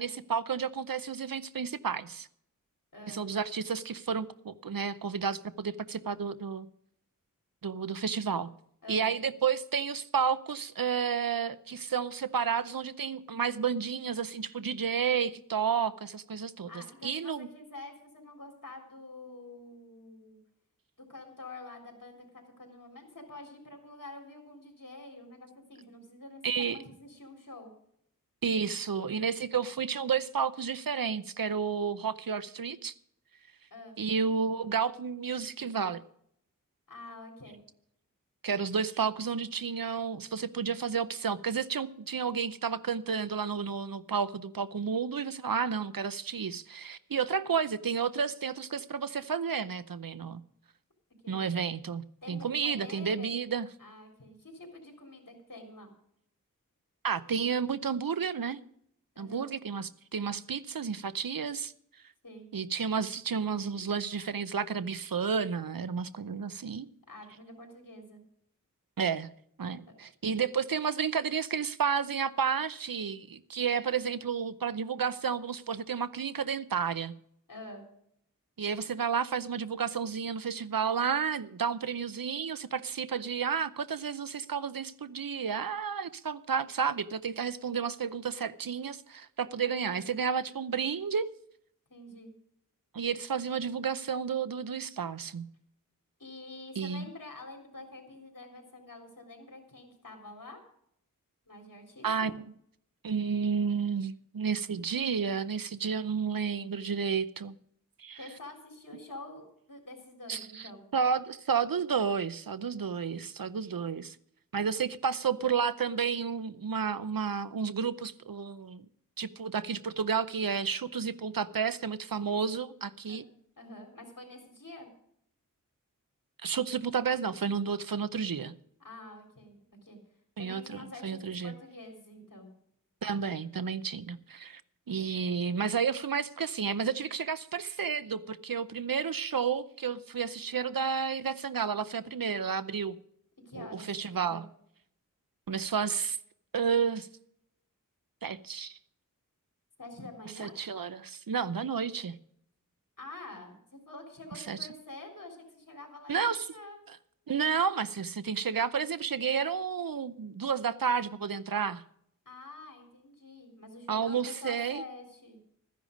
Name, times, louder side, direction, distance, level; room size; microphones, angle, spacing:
voice 1, 0.0-2.3 3.1-6.7 7.6-8.5 8.9-17.5 26.4-26.8 28.4-32.9 34.0-36.0 38.4-50.4 51.3-53.7 57.0-58.6 59.2-61.7 62.5-66.9 69.0-69.3 69.6-77.1 78.6-91.3 92.9-95.5 96.8-97.1 102.0-102.4 103.0-107.6 108.0-108.2 110.3-114.2 114.5-118.9 119.2-123.2 126.4-128.5 130.4-131.5 133.0-134.6 134.9-143.0 143.6-144.4 145.5-146.2 146.5-147.1 148.2-148.8 150.4-152.1 154.3-154.6 156.1-156.5 156.9-157.0 157.3-161.8 163.9-164.8, right 6 dB, 85° right, 0.7 m, -31 dB
voice 2, 2.9-3.2 8.8-9.1 16.7-20.4 21.1-27.7 33.7-34.0 36.9-37.6 51.2-51.4 52.2-53.3 53.8-55.9 59.2-59.5 62.2-62.5 67.1-68.2 77.5-77.8 89.6-90.1 91.9-92.3 96.2-100.6 101.5-102.3 108.2-110.8 123.1-123.2 123.6-124.9 128.8-130.0 130.4-132.5 143.4-143.9 144.2-144.4 149.8-150.6 153.0-156.8 162.3-165.4, left 2 dB, 70° left, 3.8 m, -47 dB
14.0 x 10.5 x 5.2 m
wide cardioid pair, 50°, 34 cm